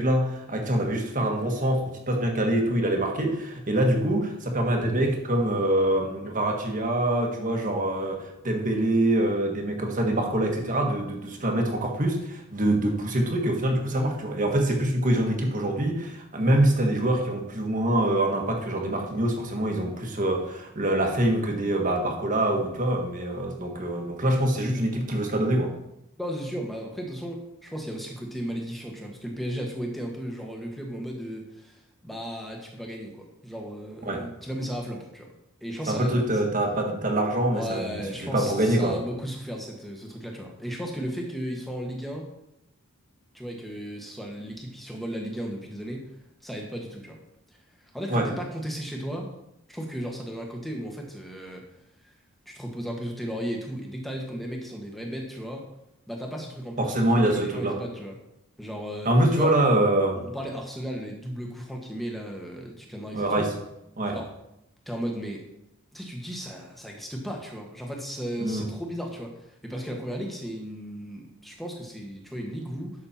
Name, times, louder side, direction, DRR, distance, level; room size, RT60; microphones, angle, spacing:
voice 1, 0.0-25.7 34.0-34.2 35.9-38.9 48.1-48.3 56.8-57.8 59.0-60.2 63.1-63.5 64.0-64.2 68.4-68.7, right 1 dB, 35° right, 2 dB, 1.6 m, -25 dB
voice 2, 26.2-35.3 35.6-36.4 37.5-42.3 43.3-46.1 46.4-47.2 47.8-49.3 49.7-51.6 52.0-52.1 52.4-55.7 56.1-58.2 58.6-59.1 59.4-59.6 60.1-63.5 64.1-64.3 64.8-65.4 65.9-72.9, equal, ahead, 0 dB, 1.6 m, -35 dB
11.5 x 6.7 x 4.4 m, 0.84 s
head